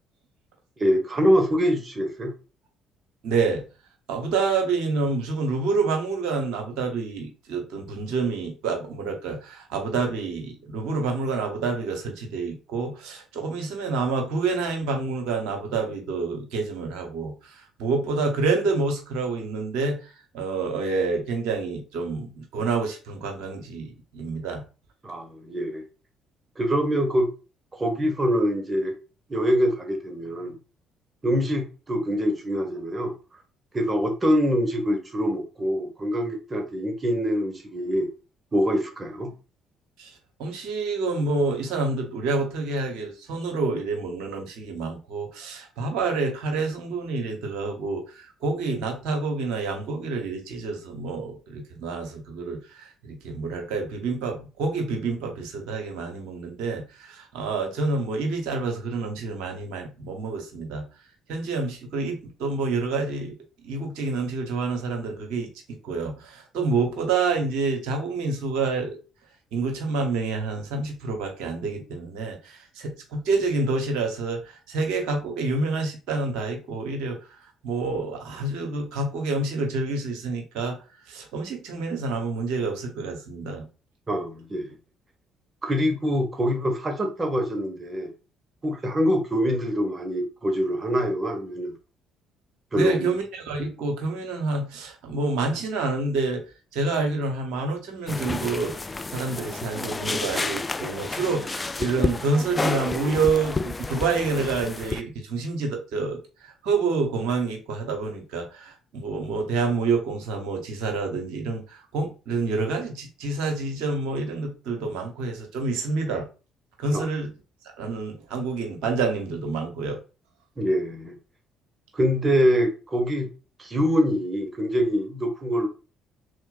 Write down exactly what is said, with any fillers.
예, 하나만 소개해 주시겠어요? 네. 아부다비는 무조건 루브르 박물관 아부다비 어떤 분점이 아, 뭐랄까 아부다비 루브르 박물관 아부다비가 설치되어 있고 조금 있으면 아마 구겐하임 박물관 아부다비도 개점을 하고 무엇보다 그랜드 모스크라고 있는데 어, 예, 굉장히 좀 권하고 싶은 관광지입니다. 아, 예. 그러면 그, 거기서는 이제 여행을 가게 되면 음식도 굉장히 중요하잖아요. 그래서 어떤 음식을 주로 먹고 관광객들한테 인기 있는 음식이 뭐가 있을까요? 음식은 뭐 이 사람들 우리하고 특이하게 손으로 이래 먹는 음식이 많고 밥알에 카레 성분이 이래 들어가고 고기 낙타고기나 양고기를 이렇게 찢어서 뭐 이렇게 놔서 그거를 이렇게 뭐랄까요 비빔밥 고기 비빔밥 비슷하게 많이 먹는데 어 저는 뭐 입이 짧아서 그런 음식을 많이, 많이 못 먹었습니다. 현지 음식 그리고 또 뭐 여러 가지 이국적인 음식을 좋아하는 사람들은 그게 있, 있고요. 또 무엇보다 이제 자국민 수가 인구 천만 명의 한 삼십 퍼센트밖에 안 되기 때문에 세, 국제적인 도시라서 세계 각국의 유명한 식당은 다 있고 오히려 뭐 아주 그 각국의 음식을 즐길 수 있으니까 음식 측면에서는 아무 문제가 없을 것 같습니다. 아, 예. 그리고 거기서 사셨다고 하셨는데 혹시 한국 교민들도 많이 거주를 하나요? 아니면 별로 네, 없나요? 교민회가 있고 교민은 한 뭐 많지는 않은데 제가 알기로는 한 만 오천 명 정도 사람들이 살고 있는 거 알고 있고 주로 이런 건설이나 무역 두바이가 이제 이렇게 중심지 저 허브 공항이 있고 하다 보니까 뭐 뭐 대한무역공사 뭐 지사라든지 이런 공 이런 여러 가지 지, 지사 지점 뭐 이런 것들도 많고 해서 좀 있습니다. 아, 건설을 하는 한국인 반장님들도 많고요. 예. 근데 거기 기온이 굉장히 높은 걸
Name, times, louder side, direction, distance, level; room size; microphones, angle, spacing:
voice 1, 0.8-2.3 25.0-25.8 26.6-27.3 27.8-29.0 29.3-30.5 31.2-33.1 33.7-38.1 38.5-39.3 84.1-84.7 85.6-88.1 88.6-91.7 92.7-93.1 116.9-117.0 120.6-121.1 121.9-123.3 123.6-125.7, equal, 30° right, 1.2 m, -24 dB
voice 2, 3.2-3.6 4.1-24.6 40.0-40.1 40.4-60.8 61.3-63.3 63.6-69.0 69.5-77.4 77.6-80.8 81.1-83.7 92.7-96.4 96.7-98.7 99.1-116.3 116.8-117.3 117.8-120.0, right 3 dB, 70° right, 0.9 m, -28 dB
sound 1, 98.1-105.0, left 3 dB, 25° left, 0.4 m, -30 dB
3.2 x 2.5 x 3.9 m
hypercardioid pair, 50°, 0 cm